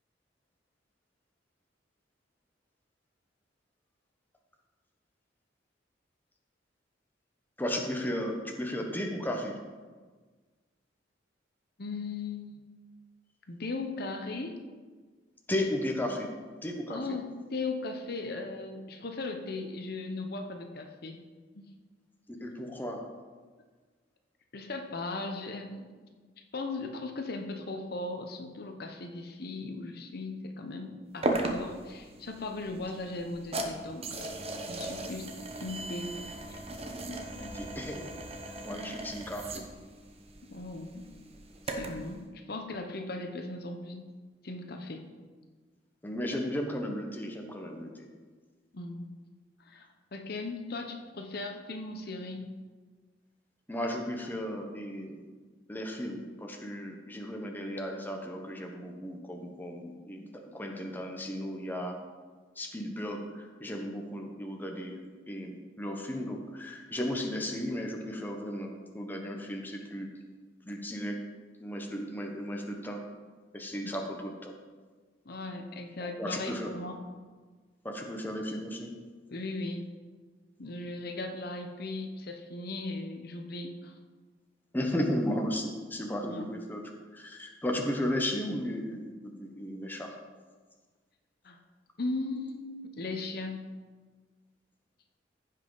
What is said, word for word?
Toi, tu préfères, tu préfères thé ou café? Thé ou bien café? Thé ou café? Oh, thé ou café? Euh, je préfère le thé. Je ne bois pas de café. Et pourquoi? Je sais pas, je, je pense, je trouve que c'est un peu trop fort, surtout le café d'ici où je suis, c'est quand même assez fort. Chaque fois que je bois ça, j'ai les maux de tête, donc je suis plus team thé. Moi, je suis team café. Oh, c'est bon. Je pense que la plupart des personnes sont plus team café. Mais j'aime j'aime quand même le thé, j'aime quand même le thé. Hmm. Ok, toi, tu préfères film ou série? Moi, je préfère et, les films parce que j'ai vraiment des réalisateurs que j'aime beaucoup, comme, comme et Quentin Tarantino, il y a Spielberg. J'aime beaucoup et regarder et, leurs films. Donc, j'aime aussi les séries, mais je préfère vraiment regarder un film, c'est plus, plus direct, moins de, moins, moins de temps. Les séries, ça prend trop de temps. Ouais, exact. Toi, tu Pareil préfères, pour moi. toi, tu préfères les films aussi? Oui, oui. Je regarde là et puis c'est fini et j'oublie. Moi aussi, c'est pas que je Mm. préfère. Toi, tu préfères les chiens ou les, les, les chats? Hmm, les chiens.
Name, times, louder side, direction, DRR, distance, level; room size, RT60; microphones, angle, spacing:
voice 1, 7.6-9.6 15.5-16.3 16.6-17.0 22.3-23.0 37.4-38.0 38.6-39.6 46.0-48.1 53.7-55.3 55.7-62.0 62.6-65.0 65.3-70.1 70.7-71.2 71.6-73.0 73.5-74.5 76.0-76.7 77.8-78.9 84.7-86.8 87.1-90.1, equal, 10° left, 2 dB, 1.0 m, -35 dB
voice 2, 11.8-12.6 13.5-14.6 16.9-21.3 21.5-21.7 24.5-25.9 26.5-34.4 34.7-35.3 35.6-36.2 36.5-36.6 37.1-37.3 40.5-41.1 41.7-44.0 44.4-45.1 48.7-49.1 49.6-52.5 73.8-74.0 75.2-77.0 79.3-79.9 80.6-83.9 86.2-86.5 91.4-91.6 92.0-93.7, left 2 dB, 55° left, 5 dB, 0.8 m, -38 dB
sound 1, 31.2-42.1, right 2 dB, 35° right, 1.0 m, -38 dB
15.0 x 5.6 x 4.0 m, 1.4 s
head